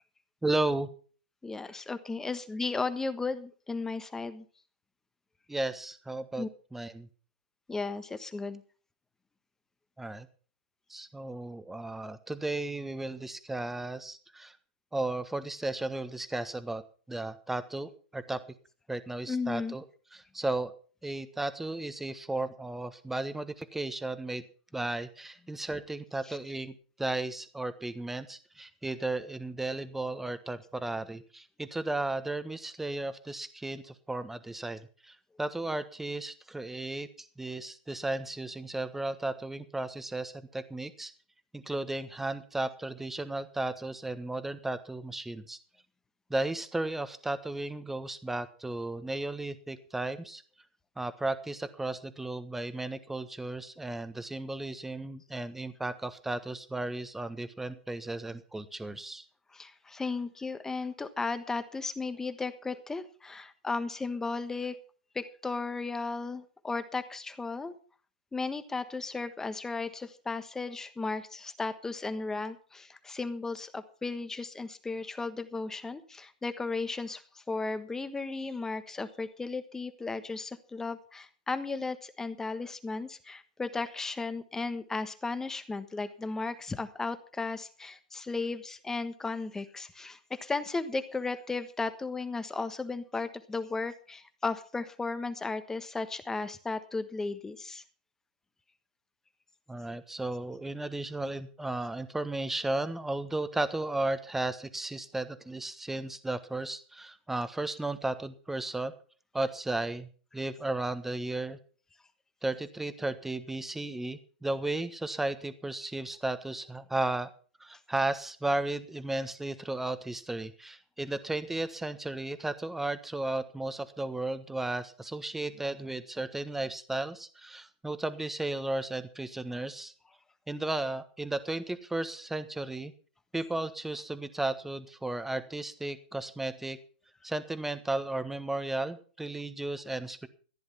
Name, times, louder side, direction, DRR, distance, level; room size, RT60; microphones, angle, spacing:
voice 1, 0.4-0.9 5.5-6.5 6.7-7.1 10.0-10.3 10.9-14.6 14.9-16.8 17.1-18.4 18.9-19.8 20.1-20.7 21.0-24.4 24.7-41.1 41.5-45.6 46.3-50.4 51.0-59.2 99.7-108.9 109.3-110.1 110.3-111.6 112.4-117.3 117.6-129.9 130.5-132.9 133.3-136.8 137.2-140.3, right 2 dB, 5° right, 12 dB, 1.4 m, -34 dB
voice 2, 1.4-4.4 6.4-6.5 7.7-8.6 19.3-19.8 26.3-26.4 59.5-64.7 65.1-67.7 68.3-97.8, left 3 dB, 10° left, 11 dB, 1.3 m, -35 dB
15.0 x 10.5 x 5.7 m, 0.40 s
hypercardioid pair, 110°, 5 cm